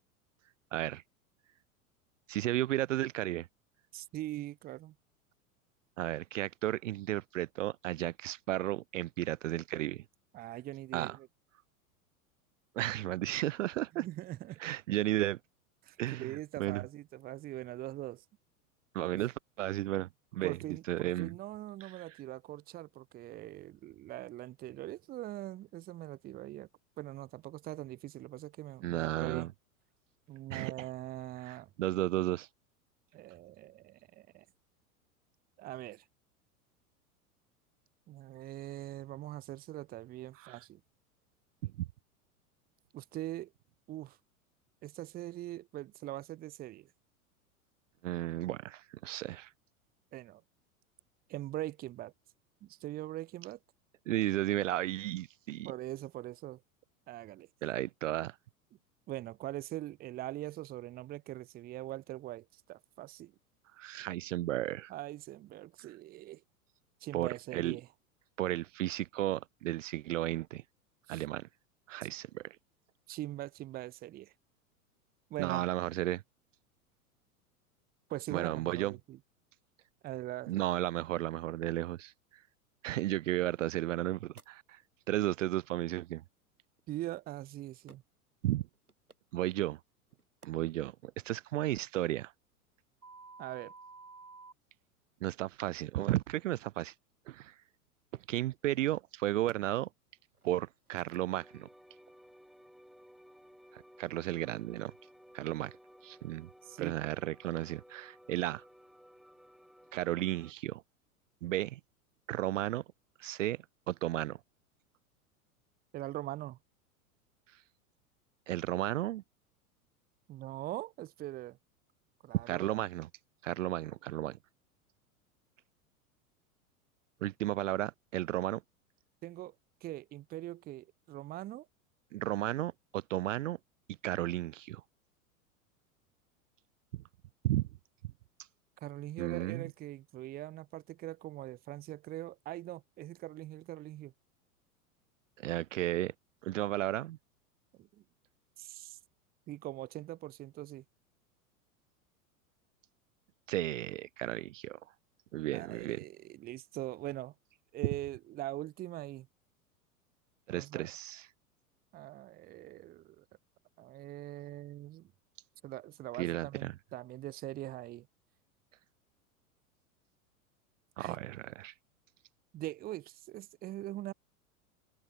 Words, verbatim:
A ver, si se vio Piratas del Caribe. Sí, claro. A ver, ¿qué actor interpretó a Jack Sparrow en Piratas del Caribe? Ah, Johnny A. Depp. Ay, maldición. Johnny Depp. Sí, está Bueno, fácil, está fácil. Bueno, dos, dos. más o menos fácil, bueno. Por Ve, fin, listo. por fin, em, no, no, no me la tiró a corchar porque la, la anterior, esa, esa me la tiró ahí. a- Bueno, no, tampoco estaba tan difícil. Lo que pasa es que me, me ahorré. no. una- Dos, dos, dos, dos. eh, a ver, a ver, vamos a hacérsela también fácil. Usted, uff, esta serie, pues, se la va a hacer de serie. Mm, bueno, no sé. Bueno, en Breaking Bad. ¿Usted vio Breaking Bad? Listo, sí me la vi, sí. Por eso, por eso. Hágale. Me la vi toda. Bueno, ¿cuál es el, el alias o sobrenombre que recibía Walter White? Está fácil. Heisenberg. Heisenberg, sí. Chimba de Por el, serie. por el físico del siglo veinte alemán. Heisenberg. Chimba, chimba de serie. No, Bueno, la mejor serie. pues sí, bueno, Bueno, voy yo. mejor. Sí. Adelante. No, la mejor, la mejor de lejos. Yo que veo harta serie, bueno, no importa. Tres, dos, tres, dos para mí, sí, ok. Sí, ah, ah, sí, sí. Voy yo, voy yo. Esta es como de historia. A ver, No está fácil. o, Creo que no está fácil. ¿Qué imperio fue gobernado por Carlomagno? Carlos el Grande, ¿no? Carlomagno. Es un sí. personaje reconocido. El A, Carolingio. B, Romano. C, Otomano. Era el romano. ¿El romano? No, espere. Claro. Carlomagno. Carlomagno, Carlomagno. Última palabra, el romano. Tengo que imperio que romano. Romano, otomano y carolingio. Carolingio era, era Mm, el que incluía una parte que era como de Francia, creo. Ay, no, es el Carolingio, el Carolingio. ya que, última palabra. Sí, como ochenta por ciento sí. Sí, carolingio. Muy bien, muy bien. Ay, listo. Bueno, eh, la última ahí. Tres Vamos a, tres. a ver, a ver. Se la, se la voy a hacer Tira, también, tira. también de series ahí. A ver, a ver. De, uy, pues, es, es una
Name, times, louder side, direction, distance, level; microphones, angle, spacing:
voice 1, 0.7-1.0 2.3-3.5 6.0-10.0 10.9-11.2 12.7-14.1 14.6-15.4 16.0-16.8 18.9-20.6 20.9-21.3 21.8-22.0 28.8-29.5 30.5-30.9 31.4-32.5 40.4-40.6 41.6-41.9 48.0-49.5 54.1-55.7 57.6-58.4 63.8-64.9 67.1-67.8 68.4-70.6 71.1-71.5 71.9-72.6 75.4-76.2 78.3-78.9 80.5-82.4 82.8-84.8 85.1-86.2 88.4-88.6 89.3-89.8 90.4-92.3 95.2-96.9 97.3-97.5 98.3-99.9 100.4-101.7 103.7-104.9 105.3-105.8 106.0-106.5 106.8-108.6 109.9-110.8 111.4-111.8 112.3-112.8 113.2-113.6 113.9-114.4 118.5-119.2 122.5-123.1 123.4-124.4 127.2-128.6 132.1-133.6 134.0-134.8 136.9-137.0 137.4-137.7 139.2-139.7 145.4-146.1 146.4-147.2 153.5-154.8 155.3-156.0 160.5-161.3 166.2-166.7 171.0-171.7, right 15 dB, 60° right, 0.6 m, -34 dB
voice 2, 3.9-4.9 10.3-11.3 13.9-14.6 15.8-18.2 19.1-19.2 20.4-26.7 27.0-29.5 30.3-31.7 33.1-34.4 35.6-36.0 38.1-40.8 42.9-43.5 43.9-44.2 44.8-46.9 50.1-50.4 51.3-52.1 52.6-53.6 55.6-56.6 57.1-57.5 59.1-63.3 64.9-66.4 67.0-67.9 71.1-71.2 73.1-74.3 75.3-75.6 78.1-79.2 80.0-80.5 86.9-88.0 93.4-93.7 106.6-106.9 115.9-116.6 120.3-121.6 122.2-122.8 129.2-129.5 129.8-131.7 138.8-144.1 147.8-148.0 148.6-149.0 149.5-150.8 155.5-157.3 157.7-159.3 160.5-160.9 161.9-163.2 163.8-165.1 165.6-168.1 171.0-171.2 172.5-174.1, right 15 dB, 20° right, 0.7 m, -42 dB
sound 1, 84.4-84.5 86.8-86.9 87.9-88.0 88.7-89.1 90.1-90.5 93.0-94.5 96.9-97.0 98.1-98.3 99.4-99.6 100.3-100.6 100.9-101.2, right 3 dB, 85° right, 4.4 m, -52 dB
sound 2, 101.2-110.5, equal, ahead, 2.4 m, -58 dB
figure-of-eight pair, 95°, 44 cm